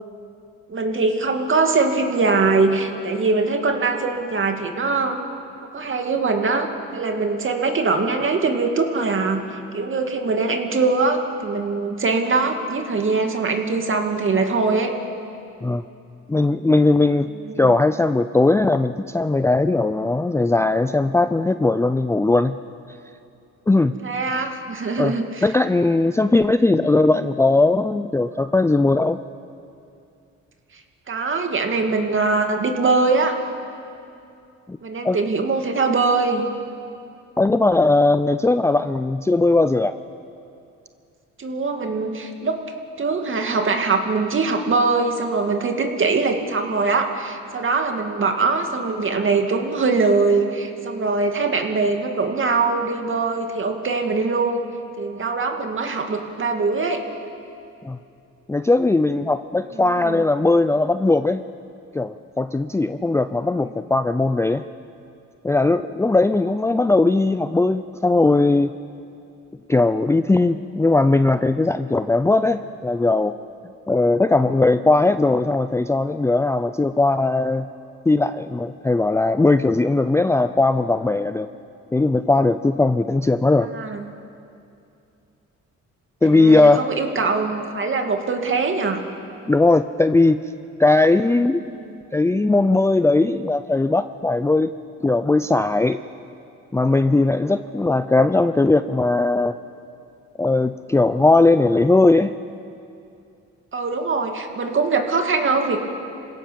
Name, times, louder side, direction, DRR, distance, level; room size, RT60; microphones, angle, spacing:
voice 1, 0.7-5.2 5.7-14.9 17.4-17.7 24.0-25.4 31.1-33.3 34.8-36.5 41.4-42.6 43.0-54.6 55.0-57.0 59.8-60.2 83.7-84.0 86.2-89.0 91.7-92.0 103.7-105.9, right 4 dB, 40° right, 4 dB, 2.5 m, -22 dB
voice 2, 16.3-17.3 17.6-22.5 23.7-24.0 25.0-25.1 25.4-29.2 34.7-34.8 35.0-35.2 37.4-39.9 57.8-58.0 58.5-61.4 61.9-64.6 65.4-68.7 69.7-73.3 73.9-77.7 78.1-81.5 81.9-83.7 86.2-86.8 89.5-90.4 90.8-91.7 92.1-94.7 95.0-96.0 96.7-99.6 100.4-102.3, left 2 dB, 10° left, 10 dB, 0.4 m, -18 dB
27.0 x 17.0 x 7.1 m, 2.6 s
cardioid pair, 90°, 30 cm